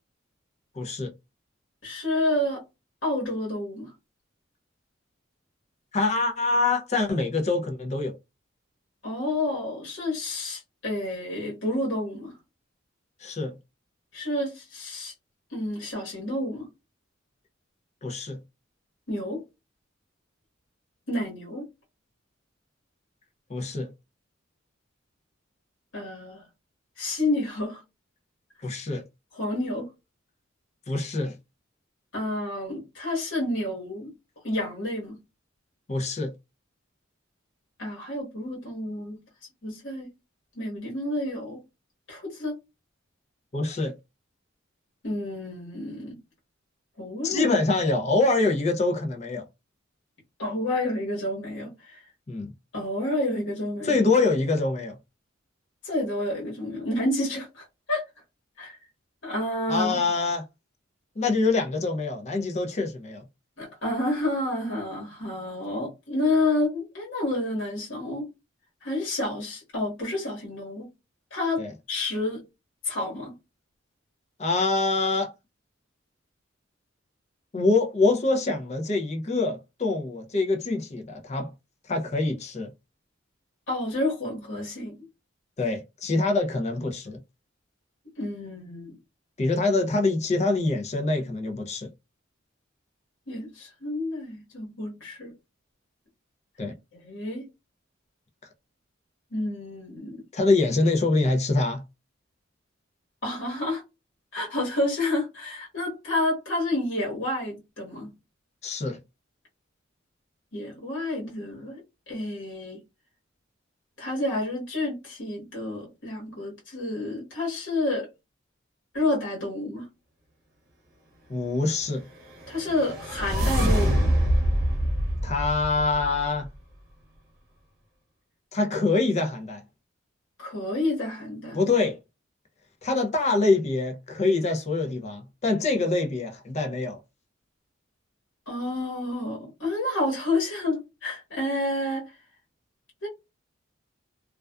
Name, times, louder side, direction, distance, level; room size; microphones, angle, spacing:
voice 1, 0.7-1.1 5.9-8.2 13.2-13.5 18.0-18.4 23.5-23.9 28.6-29.0 30.9-31.3 35.9-36.3 43.5-43.9 47.2-49.4 52.3-52.5 53.8-55.0 59.7-60.4 61.2-63.2 71.6-71.7 74.4-75.3 77.5-81.5 81.9-82.7 85.6-87.2 89.4-91.9 96.6-96.7 100.3-101.8 108.6-109.0 121.3-122.0 125.2-126.5 128.5-129.6 131.5-132.0 132.8-137.0, left 3 dB, 35° left, 0.5 m, -25 dB
voice 2, 1.8-2.6 3.0-3.9 9.0-12.3 14.1-15.1 15.5-16.7 19.1-19.4 21.1-21.6 25.9-26.4 27.0-27.8 29.3-29.9 32.1-34.1 34.4-35.2 37.8-39.3 39.6-40.1 40.5-41.6 42.1-42.6 45.0-46.2 47.0-47.5 50.4-52.0 52.7-54.0 55.8-58.0 58.6-58.8 59.2-60.0 63.6-68.3 68.8-70.8 71.3-72.4 72.8-73.3 83.7-85.0 88.2-89.0 93.3-95.3 96.9-97.5 99.3-100.2 103.2-103.8 104.3-108.1 110.5-111.8 112.1-112.8 114.0-118.1 118.9-119.9 122.5-124.1 130.4-131.6 138.5-142.1 143.0-143.1, left 1 dB, 70° left, 1.2 m, -29 dB
sound 1, 122.3-126.5, equal, 50° right, 0.8 m, -25 dB
2.4 x 2.3 x 2.2 m
head